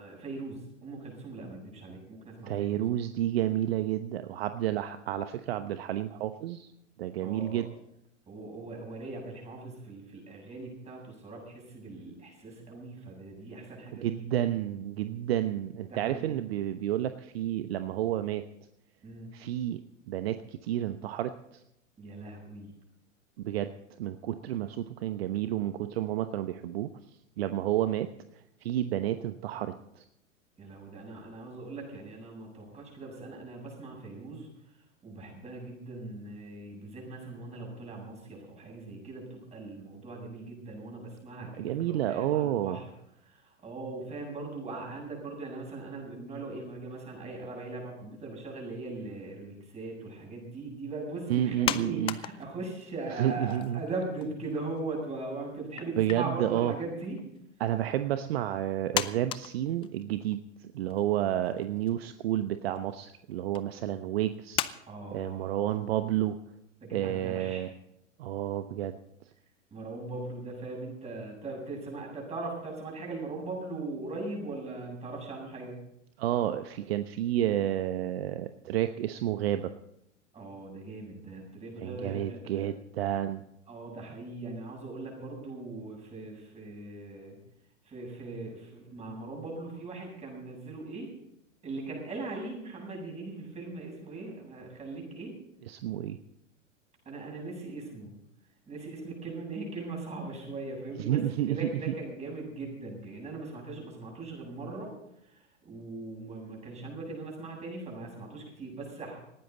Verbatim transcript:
فيروز، ام كلثوم لا ما اكذبش عليك، ممكن اسمع فيروز. فيروز دي جميلة جدا، وعبد الح... على فكرة عبد الحليم حافظ ده جميل جدا. اه هو هو هو رايق عبد الحليم حافظ في, ال- في الاغاني بتاعته الصراحه، بتحس بالاحساس قوي، فده دي احسن حاجه فيه. جدا جدا. انت عارف ان كمان. بي... بيقولك في لما هو مات مم. في بنات كتير انتحرت. يا لهوي. بجد من كتر ما صوته كان جميل ومن كتر ما هما كانوا بيحبوه، لما هو مات في بنات انتحرت. يا لهوي، ده انا انا عاوز اقول لك يعني انا ما اتوقعش كده، بس انا انا بسمع فيروز وبحبها جدا. آه، بالذات مثلا وانا لو طالع مصيف او حاجه زي كده بتبقى الموضوع جميل جدا وانا بسمعها كده، فاهم، ابقى جميلة قاعد على اه. البحر. اه وفاهم برضو ع- عندك برضو يعني مثلا انا من النوع اللي هو ايه، لما باجي مثلا اي العب اي لعبه على الكمبيوتر بشغل اللي هي ال- الريميكسات والحاجات دي دي بقى بص م- م- بتخليني م- اخش آه، م. ادبدب كده هوت و- وانت بتحب تسمعها بجد برضو الحاجات اه. دي؟ انا بحب اسمع آه، الراب سين الجديد اللي هو النيو سكول بتاع مصر، اللي هو مثلا ويجز، آه، اه مروان بابلو. ده كده على اه. الجرح. آه، بجد. مروان بابلو ده فاهم انت، انت بتسمع، انت بتعرف، طب سمعت حاجه لمروان بابلو قريب ولا متعرفش عنه حاجه؟ اه في كان في آه، تراك اسمه غابة. اه ده جامد، ده تريك كان غابة جامد غابة. جدا. اه ده حقيقي، يعني عاوز اقول لك برضو في في في في, في مع مروان بابلو في واحد كان منزله ايه، اللي كان قال عليه محمد هنيدي في الفيلم اسمه ايه، ما خليك ايه. اسمه ايه؟ انا انا ناسي اسمه، ناسي اسم الكلمه ان هي كلمه صعبه شويه فاهمني، بس التراك ده كان جامد جدا، كان يعني انا ما سمعتوش ما سمعتوش غير مره، وما ما كانش عندي وقت ان انا اسمعها تاني فما سمعتوش كتير، بس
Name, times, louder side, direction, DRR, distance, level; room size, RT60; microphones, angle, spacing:
voice 1, 0.0-2.8 7.2-7.6 8.3-14.2 15.9-16.3 19.0-19.3 22.0-22.7 30.6-34.5 35.0-42.8 43.2-57.2 64.9-65.6 66.8-67.7 69.7-75.8 80.3-82.7 83.7-87.4 87.9-91.1 91.6-95.3 97.1-98.1 98.7-101.2 101.5-104.9 105.6-109.2, right 3 dB, 15° right, 0 dB, 7.9 m, -40 dB
voice 2, 2.5-6.7 7.0-7.7 14.0-18.4 19.3-19.8 20.1-21.6 23.4-23.7 24.0-26.9 27.4-28.1 28.6-30.0 41.5-42.8 51.3-52.1 53.1-53.8 56.0-56.7 57.6-64.6 65.1-66.4 66.9-67.7 68.2-69.0 76.2-79.7 81.8-83.4 95.6-96.2 101.0-101.7, right 12 dB, 50° right, 10 dB, 1.0 m, -30 dB
sound 1, 51.6-52.9 53.2-54.5 54.8-54.9 55.8-56.2 57.0-57.4 58.2-58.3 58.9-60.4 60.9-61.0 61.4-62.0 62.7-63.0 63.5-63.6 64.5-64.7, left 12 dB, 15° left, 0.5 m, -34 dB
19.5 x 15.5 x 4.0 m, 0.80 s
figure-of-eight pair, 100°, 39 cm